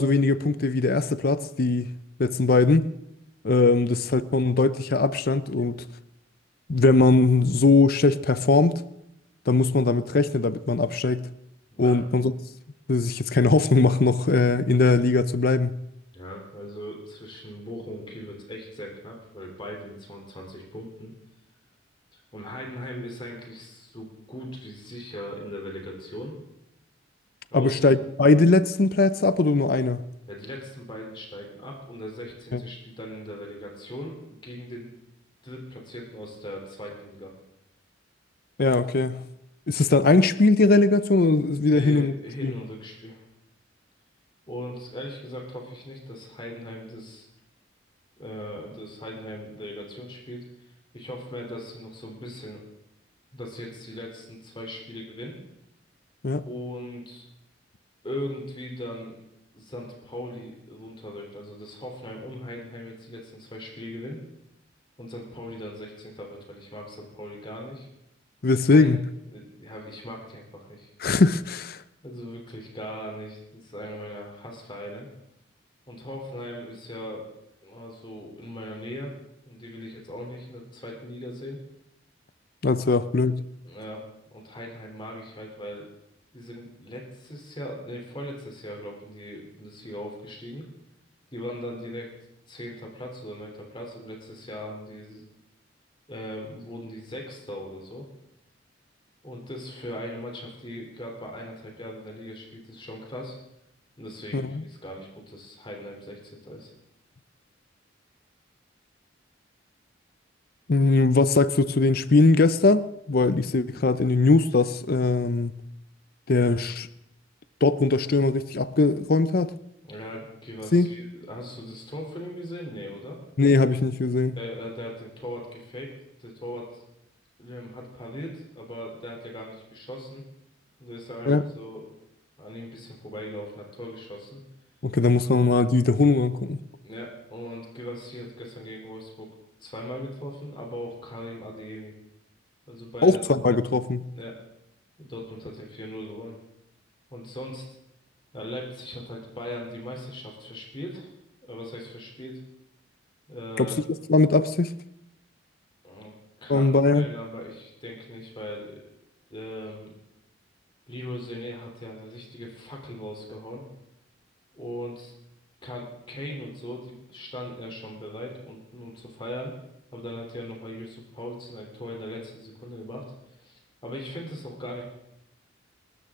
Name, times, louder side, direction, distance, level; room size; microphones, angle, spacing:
voice 1, 0.0-1.9 2.2-2.9 3.4-5.8 6.7-8.8 9.5-11.3 11.8-12.3 12.9-15.7 27.5-30.0 32.5-32.6 38.6-39.2 39.7-42.1 42.4-42.5 56.2-56.4 68.4-69.0 71.0-71.8 82.6-83.4 104.3-104.6 110.7-115.5 116.3-116.9 117.6-119.5 120.7-120.9 123.4-124.4 131.3-131.4 134.8-136.6 143.0-144.1 153.6-153.7 154.1-154.7 156.5-157.1, left 3 dB, 50° left, 0.6 m, -20 dB
voice 2, 16.1-21.1 22.1-26.3 27.5-27.9 30.3-34.9 35.4-37.3 41.7-43.2 44.5-47.3 48.2-52.6 53.3-55.4 56.5-57.3 58.0-59.2 59.5-64.2 65.0-67.9 68.7-69.0 69.3-70.9 72.0-75.1 75.9-77.3 77.6-79.1 79.4-81.6 82.9-83.1 83.6-84.0 84.3-85.9 86.3-90.7 91.3-92.1 92.5-95.2 96.1-98.1 99.2-103.4 104.0-106.7 119.8-123.2 124.4-125.9 126.2-126.8 127.4-130.2 130.8-131.8 132.4-134.4 135.3-135.4 136.7-139.3 139.6-141.9 142.7-143.4 144.1-144.3 145.0-146.4 147.1-147.7 148.3-151.1 151.4-152.4 153.3-153.7 155.8-158.8 159.3-159.9 160.9-163.6 164.5-165.1 165.6-169.5 169.9-173.1 173.4-174.8, left 1 dB, 25° left, 3.4 m, -39 dB
29.0 x 13.5 x 3.8 m
head